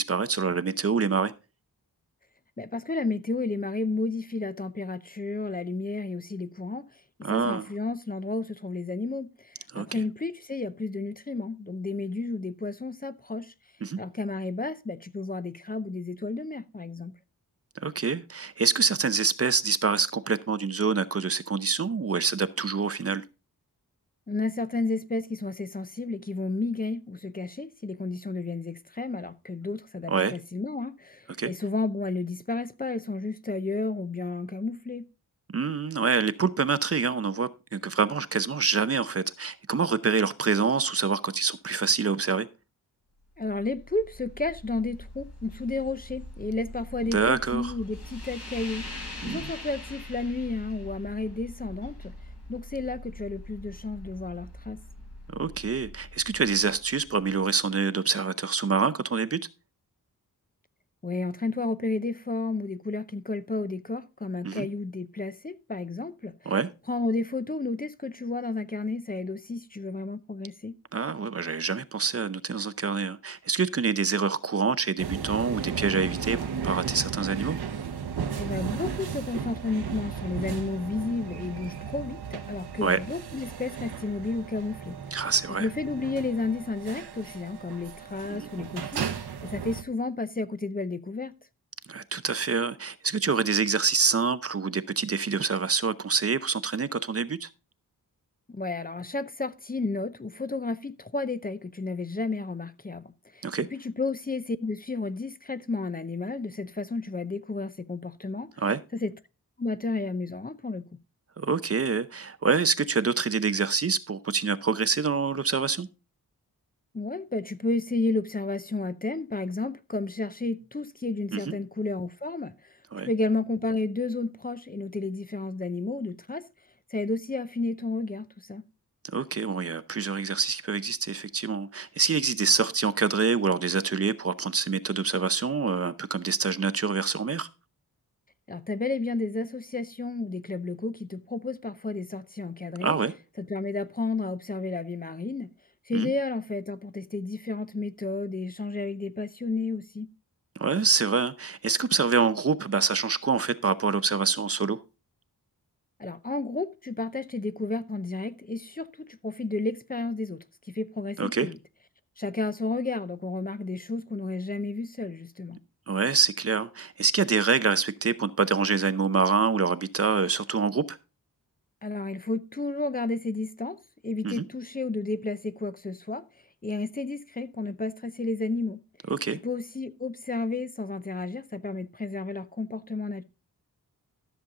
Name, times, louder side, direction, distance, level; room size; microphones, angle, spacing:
voice 1, 0.0-1.3 7.2-7.6 9.7-9.9 13.8-14.0 17.8-23.2 30.1-30.3 31.4-31.5 35.5-42.5 47.1-47.7 49.2-49.5 55.3-59.4 64.4-64.7 66.5-66.7 70.9-76.4 76.6-77.6 82.8-83.0 85.1-85.7 88.3-88.5 91.9-97.5 103.4-103.7 108.6-108.8 111.4-115.9 121.3-121.5 122.9-123.1 129.0-137.5 142.8-143.1 145.9-146.1 150.6-154.8 161.2-161.5 165.9-171.0 174.2-174.4 179.1-179.4, right 5 dB, 40° right, 0.6 m, -26 dB
voice 2, 2.6-13.5 14.0-17.1 24.3-35.0 43.4-52.1 52.5-54.8 61.0-66.5 66.9-70.7 78.3-85.0 85.6-91.3 98.5-108.5 108.9-109.1 109.6-110.9 116.9-122.8 123.1-126.5 126.9-128.6 138.5-143.0 143.4-145.5 145.9-150.1 156.0-161.6 162.2-165.6 171.8-173.8 174.0-176.2 176.6-178.8 179.4-183.2, left 3 dB, 25° left, 0.6 m, -32 dB
sound 1, 43.3-57.4, left 1 dB, 85° left, 4.4 m, -43 dB
sound 2, 75.0-89.8, right 7 dB, 85° right, 1.1 m, -35 dB
13.5 x 6.9 x 3.7 m
wide cardioid pair, 75°, 38 cm